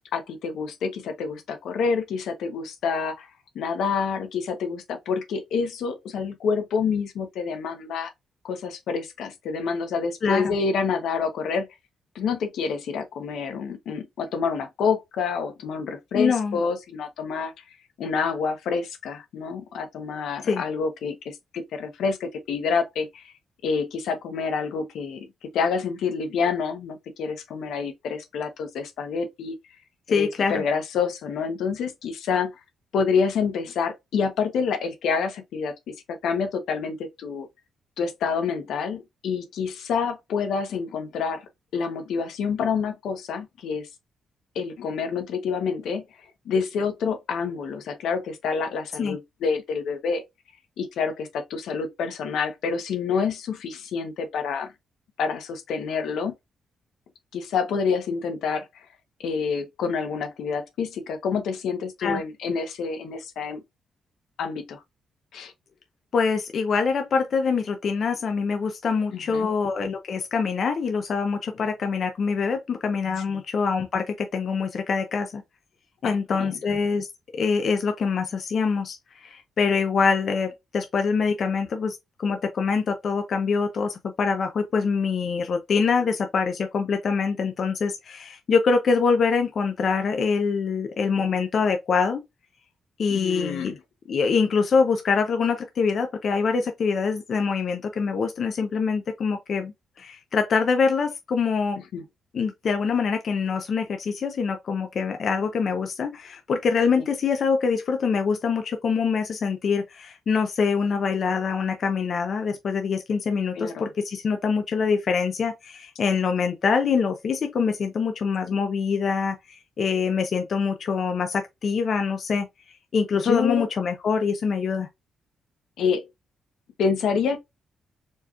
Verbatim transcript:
a ti te guste, quizá te gusta correr, quizá te gusta nadar, quizá te gusta, porque eso, o sea, el cuerpo mismo te demanda cosas frescas, te demanda, o sea, después de Claro. ir a nadar o a correr, pues no te quieres ir a comer un un o a tomar una coca o tomar un No. refresco, sino a tomar un agua fresca, ¿no? A tomar Sí. algo que que s que te refresque, que te hidrate, eh, quizá comer algo que que te haga sentir liviano, no te quieres comer ahí tres platos de espagueti, Sí, eh, claro. supergrasoso, ¿no? Entonces, quizá podrías empezar y aparte la el que hagas actividad física cambia totalmente tu tu estado mental y quizá puedas encontrar la motivación para una cosa, que es el comer nutritivamente, desde otro ángulo. O sea, claro que está la la Sí. salud de del bebé y claro que está tu salud personal, pero si no es suficiente para para sostenerlo, quizá podrías intentar, eh, con alguna actividad física. ¿Cómo te sientes tú Claro. en en ese en ese ámbito? Pues, igual era parte de mis rutinas, a mí me gusta Ujú. mucho, eh, lo que es caminar, y lo usaba mucho para caminar con mi bebé, caminaba Sí. mucho a un parque que tengo muy cerca de casa. Ah, bien. Entonces, eh, es lo que más hacíamos. Pero igual, eh, después del medicamento, pues, como te comento, todo cambió, todo se fue para abajo y, pues, mi rutina desapareció completamente. Entonces, yo creo que es volver a encontrar el el momento adecuado Ujú. y y incluso buscar alguna otra actividad, porque hay varias actividades de movimiento que me gustan, es simplemente como que tratar de verlas como, Ujú. mm, de alguna manera que no son ejercicios, sino como que algo que me gusta, porque Sí. realmente sí es algo que disfruto, me gusta mucho cómo me hace sentir, no sé, una bailada, una caminada después de diez, quince minutos, Claro. porque sí se nota mucho la diferencia en lo mental y en lo físico, me siento mucho más movida, eh, me siento mucho más activa, no sé, incluso duermo Yo mucho mejor y eso me ayuda. Eh, pensaría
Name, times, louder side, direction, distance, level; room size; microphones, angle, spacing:
voice 1, 0.1-3.3 3.5-8.1 8.4-11.7 12.1-17.5 18.0-23.2 23.6-29.5 30.1-32.5 32.9-37.5 38.0-41.4 41.7-43.9 44.5-46.0 46.5-50.2 50.8-54.7 55.2-56.3 57.3-58.8 59.2-63.6 64.4-64.8 65.3-65.5 69.1-69.5 73.3-73.4 76.0-76.6 93.1-93.8 101.9-102.0 113.5-113.9 118.5-118.6 123.1-123.7 125.8-126.1 126.8-127.4, left 5 dB, 75° left, 0.9 m, -28 dB
voice 2, 10.2-10.5 16.1-16.6 20.4-20.6 30.1-30.6 49.0-49.2 62.0-62.2 66.1-75.4 76.0-77.1 77.3-79.0 79.2-92.2 93.0-93.7 94.1-101.8 102.3-122.5 122.9-124.9, left 5 dB, 40° left, 0.5 m, -24 dB
4.4 x 2.9 x 2.3 m
wide cardioid pair, 175°, 0 cm